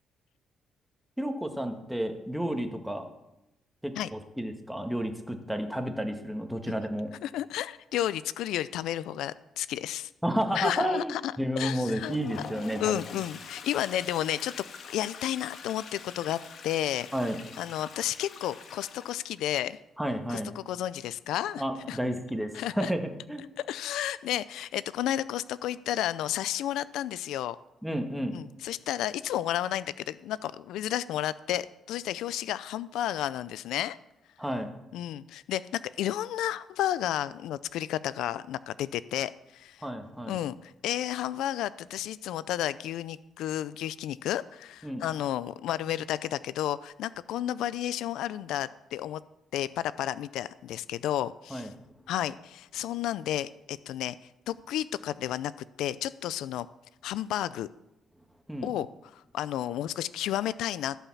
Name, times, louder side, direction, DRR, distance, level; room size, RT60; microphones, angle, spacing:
voice 1, 1.2-3.1 3.8-7.1 10.2-13.0 17.1-17.4 20.0-20.5 21.6-23.4 27.8-28.4 34.4-34.7 39.8-40.4 44.8-45.1 51.5-51.7 58.5-58.7, equal, 5° right, 5 dB, 1.8 m, -31 dB
voice 2, 7.2-10.1 10.6-12.2 12.8-14.5 14.9-17.1 17.6-19.8 20.3-21.6 21.9-22.0 22.5-22.9 23.7-27.6 28.3-34.0 34.9-39.8 40.3-49.2 49.5-51.7 52.1-54.2 54.5-55.5 55.8-56.7 57.0-57.7 58.6-58.9 59.1-61.0, left 12 dB, 85° left, 17 dB, 0.4 m, -32 dB
Toilet flush, 11.8-19.5, left 6 dB, 65° left, 1.5 m, -45 dB
15.5 x 5.7 x 7.3 m, 0.92 s
cardioid pair, 90°, 0 cm